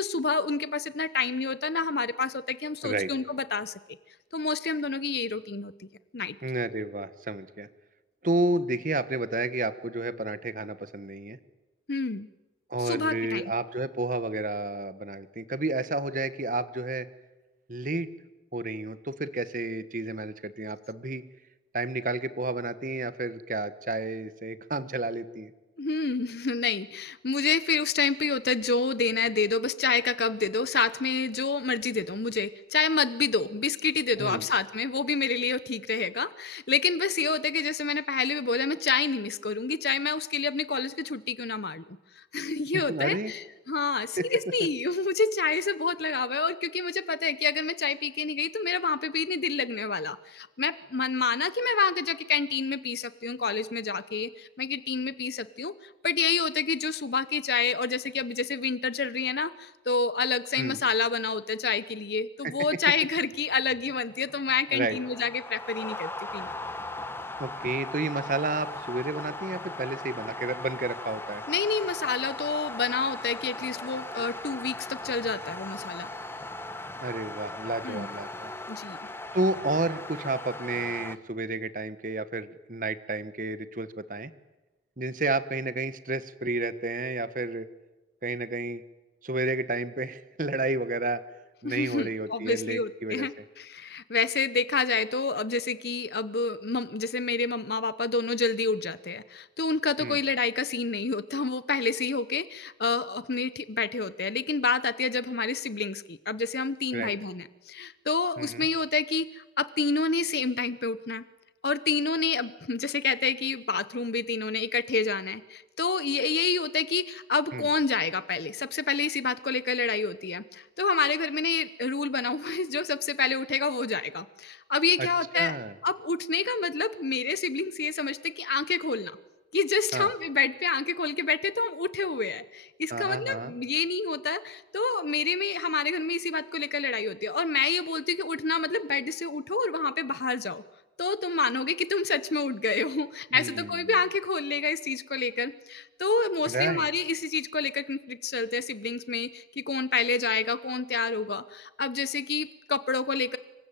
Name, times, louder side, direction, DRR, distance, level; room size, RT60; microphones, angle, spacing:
voice 1, 0.0-3.8 4.3-5.9 6.1-6.4 11.9-12.3 12.8-13.4 25.8-41.8 42.2-55.7 56.0-66.5 71.5-76.1 77.8-78.1 78.7-79.0 91.6-93.3 93.6-111.2 111.6-125.6 125.8-129.2 129.5-140.6 141.0-153.4, left 4 dB, 60° left, 15 dB, 0.9 m, -28 dB
voice 2, 6.4-7.7 8.2-11.4 12.7-17.1 17.7-18.1 18.5-21.2 21.7-25.5 34.2-34.4 42.9-43.3 44.2-44.3 60.6-60.8 62.4-62.5 64.7-65.0 67.4-71.4 77.0-78.5 79.3-84.3 85.0-87.7 88.2-88.8 89.2-91.2 91.6-93.3 100.0-100.2 106.9-107.1 108.4-108.7 117.5-117.7 125.0-125.1 125.3-125.7 129.9-130.1 132.9-133.5 143.3-143.7 146.5-146.9, right 2 dB, 45° right, 13 dB, 1.5 m, -31 dB
sound 1, 63.3-81.2, left 2 dB, 10° left, 1.3 m, -39 dB
26.0 x 23.0 x 9.1 m, 1.1 s
head